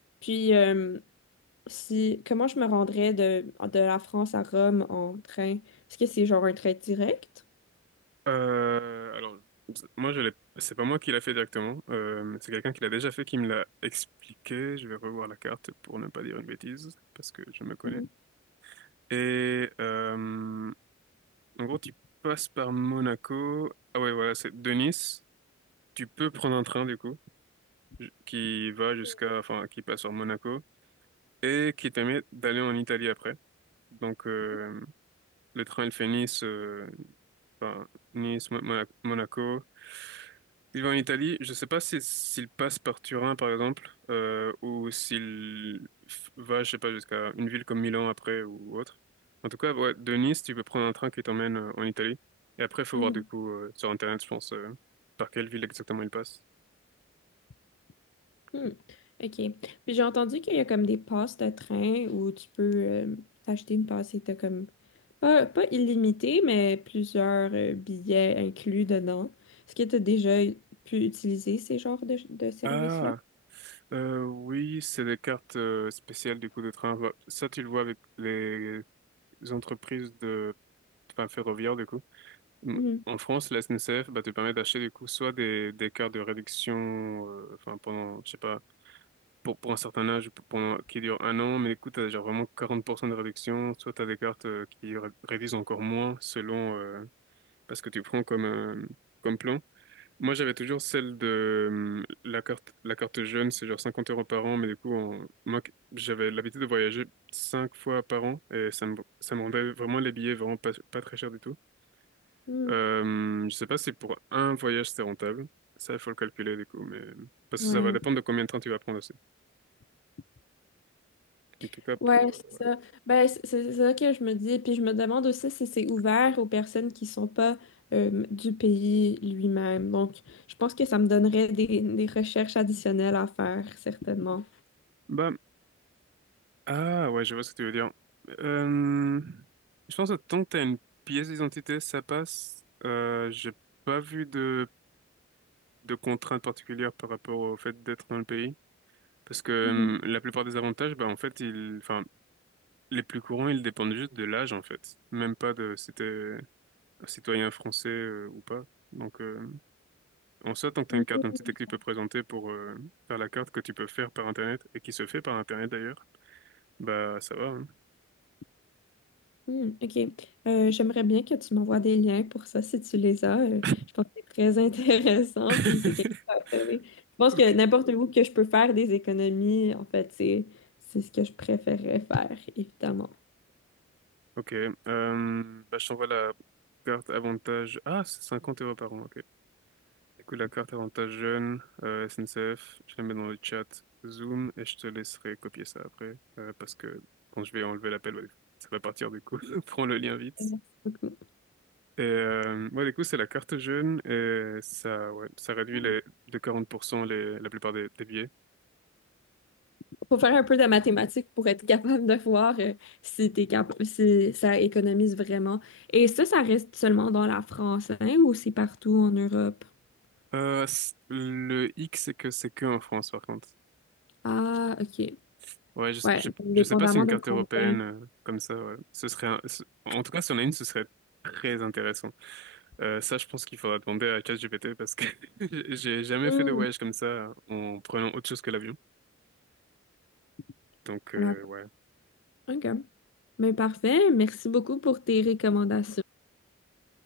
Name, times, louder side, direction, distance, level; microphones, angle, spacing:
voice 1, 0.2-1.0 1.7-5.6 6.0-7.2 17.8-18.1 52.9-53.2 58.5-58.7 59.2-64.7 65.2-69.3 69.8-70.6 70.9-73.1 82.7-83.0 112.5-112.7 117.6-118.0 121.6-121.7 122.0-122.3 122.6-127.6 127.9-134.5 149.6-149.9 160.9-161.2 169.5-173.6 174.3-175.8 176.3-180.5 180.9-183.1 200.4-200.6 200.8-201.2 205.8-206.0 210.1-219.5 224.2-225.2 226.0-227.8 236.2-236.7 241.2-241.4 242.5-242.8 243.4-246.0, left 4 dB, 75° left, 0.6 m, -26 dB
voice 2, 8.3-9.4 9.7-15.6 15.9-16.9 17.2-17.3 17.6-18.0 18.6-20.7 21.6-21.9 22.2-25.2 26.0-27.2 28.0-30.6 31.4-33.4 34.0-34.9 35.5-37.1 37.6-37.9 38.1-40.3 40.7-48.8 49.4-52.2 52.6-54.8 55.2-56.4 72.6-73.2 73.5-78.8 79.4-80.5 81.2-82.4 82.6-82.8 83.1-88.6 88.9-89.0 89.4-97.1 97.7-98.9 99.2-99.6 99.9-102.6 102.8-105.6 105.9-111.6 112.6-115.5 115.8-119.1 121.9-122.3 135.1-135.4 136.7-137.9 138.3-139.4 139.9-140.8 141.1-142.5 142.8-143.5 143.9-144.7 145.8-148.5 149.3-152.0 152.9-156.5 157.0-158.7 158.9-159.6 160.4-161.5 161.8-164.6 164.8-166.0 166.3-166.4 166.8-167.7 173.6-173.8 175.5-176.2 176.5-176.7 177.3-177.4 184.5-186.3 186.9-189.1 190.3-197.0 197.4-198.3 198.7-200.3 202.0-206.0 206.3-208.3 220.3-223.4 225.8-226.3 226.6-230.9 231.2-238.8 240.9-241.7, right 6 dB, 55° right, 0.4 m, -32 dB
head